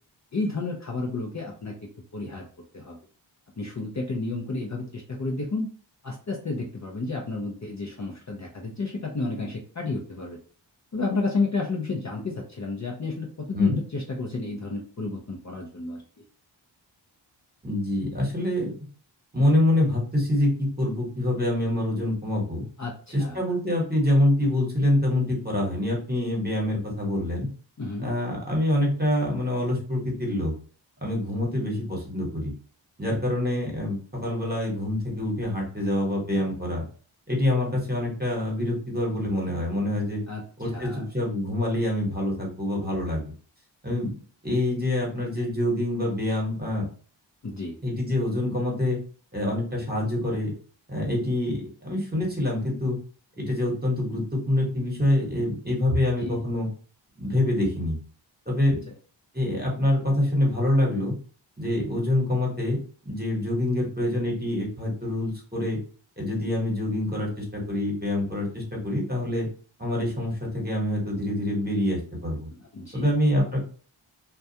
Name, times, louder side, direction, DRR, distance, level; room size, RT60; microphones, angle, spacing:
voice 1, 0.3-1.7 2.1-2.5 2.7-3.0 3.6-5.7 6.0-10.4 10.9-16.0 22.8-23.4 27.8-28.1 31.5-31.7 40.3-40.4 40.7-41.0 47.4-47.8 56.2-56.4 58.9-59.0 72.6-73.1, left 3 dB, 40° left, -1 dB, 0.5 m, -31 dB
voice 2, 17.6-18.7 19.3-22.6 23.1-27.5 28.0-30.5 31.0-32.5 33.0-36.8 37.3-40.2 40.6-43.3 43.8-44.1 44.4-46.9 47.8-49.0 49.3-50.5 50.9-53.0 53.4-56.7 57.2-58.0 58.5-58.8 59.3-61.1 61.6-62.8 63.0-65.8 66.2-69.5 69.8-72.5 72.9-73.6, left 1 dB, 20° right, -1 dB, 1.1 m, -26 dB
2.3 x 2.2 x 2.7 m, 0.42 s
wide cardioid pair, 40°, 46 cm